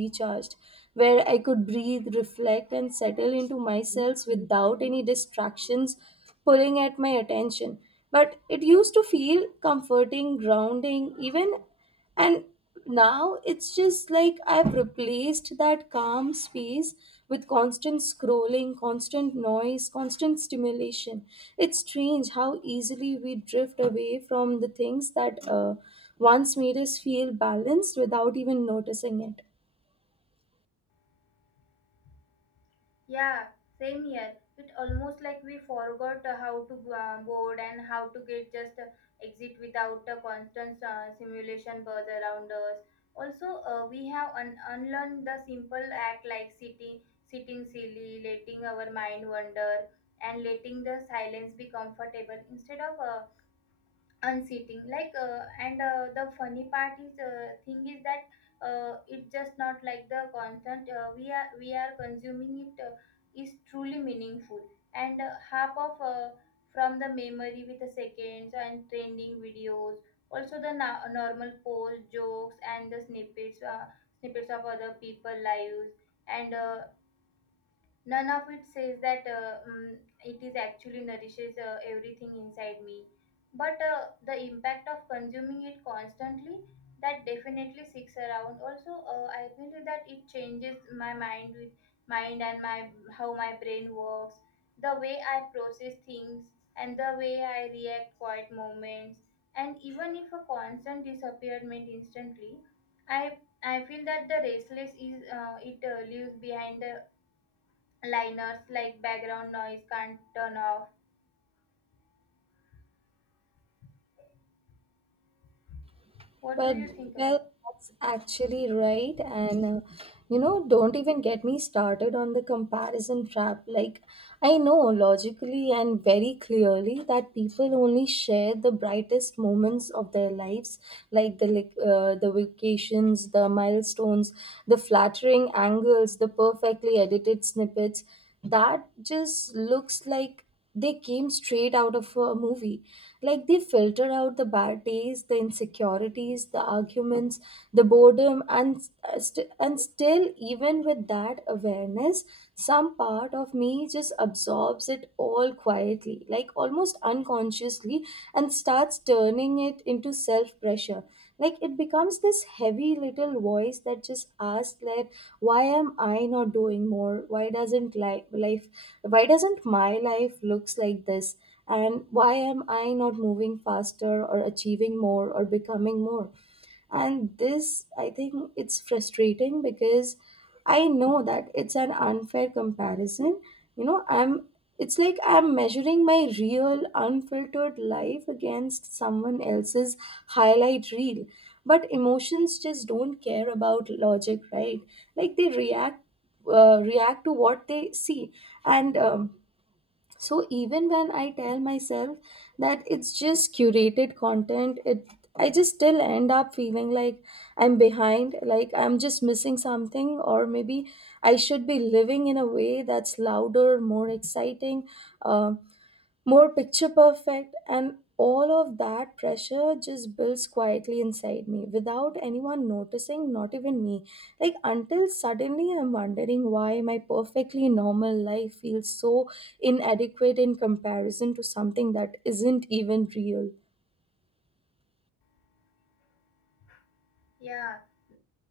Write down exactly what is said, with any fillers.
recharged, where I could breathe, reflect, and settle into myself without any distractions pulling at my attention. But it used to feel comforting, grounding, even, and now it's just like I've replaced that calm space with constant scrolling, constant noise, constant stimulation. It's strange how easily we drift away from the things that uh, once made us feel balanced without even noticing it. Yeah, same here. It almost like we forgot uh, how to uh, board and how to get just uh, exit without a constant uh, simulation buzz around us. Also, uh, we have un- unlearned the simple act like sitting, sitting silly, letting our mind wander, and letting the silence be comfortable instead of uh, unseating like uh, and uh, the funny part is uh, thing is that uh, it's just not like the content uh, we are we are consuming it uh, is truly meaningful and uh, half of uh, from the memory with the seconds and trending videos, also the na- normal post jokes and the snippets uh, snippets of other people lives, and uh, none of it says that uh, mm, it is actually nourishes uh, everything inside me. But uh, the impact of consuming it constantly, that definitely sticks around. Also, uh, I believe that it changes my mind with mind and my how my brain works, the way I process things and the way I react quiet moments. And even if a constant disappearment instantly, I I feel that the restless is uh, it uh, leaves behind the liners like background noise can't turn off. What do But you think well, about? that's actually right. And uh, you know, don't even get me started on the comparison trap. Like, I know logically and very clearly that people only share the brightest moments of their lives, like the like, uh, the vacations, the milestones, the flattering angles, the perfectly edited snippets. That just looks like they came straight out of a movie. Like they filter out the bad days, the insecurities, the arguments, the boredom, and uh, st- and still, even with that awareness, some part of me just absorbs it all quietly, like almost unconsciously, and starts turning it into self pressure. Like it becomes this heavy little voice that just asks, like, why am I not doing more? Why doesn't like life? Why doesn't my life looks like this? And why am I not moving faster or achieving more or becoming more? And this, I think it's frustrating because I know that it's an unfair comparison. You know, I'm it's like I'm measuring my real unfiltered life against someone else's highlight reel. But emotions just don't care about logic, right? Like they react uh, react to what they see. And um, so even when I tell myself that it's just curated content, it I just still end up feeling like I'm behind, like I'm just missing something, or maybe I should be living in a way that's louder, more exciting, uh, more picture perfect. And all of that pressure just builds quietly inside me without anyone noticing, not even me. Like until suddenly I'm wondering why my perfectly normal life feels so inadequate in comparison to something that isn't even real. Yeah,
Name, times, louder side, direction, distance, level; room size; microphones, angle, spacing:
voice 1, 0.0-5.9 6.5-7.8 8.1-11.6 12.2-12.4 12.9-16.9 17.3-25.8 26.2-29.3 116.6-116.9 117.2-117.4 117.6-117.7 118.0-137.9 138.4-140.3 140.7-161.0 161.4-171.3 171.7-176.3 176.9-180.1 180.7-184.4 184.8-194.8 195.2-195.9 196.5-199.3 200.2-205.0 205.3-215.6 216.3-217.9 218.2-233.5, right 2 dB, 10° right, 0.6 m, -25 dB
voice 2, 33.1-33.5 33.8-38.9 39.2-42.8 43.2-47.0 47.3-49.8 50.2-53.2 54.2-58.2 58.6-62.9 63.3-64.6 64.9-66.3 66.7-70.0 70.3-73.9 74.2-75.9 76.3-76.9 78.1-83.0 83.5-86.6 87.0-91.7 92.1-94.3 94.8-96.4 96.8-99.1 99.5-102.6 103.1-103.3 103.6-107.0 108.0-110.9 116.4-117.4 236.7-236.8 237.4-237.8 238.1-238.2, left 6 dB, 75° left, 3.6 m, -35 dB
13.5 x 8.4 x 2.4 m
supercardioid pair, 60°, 49 cm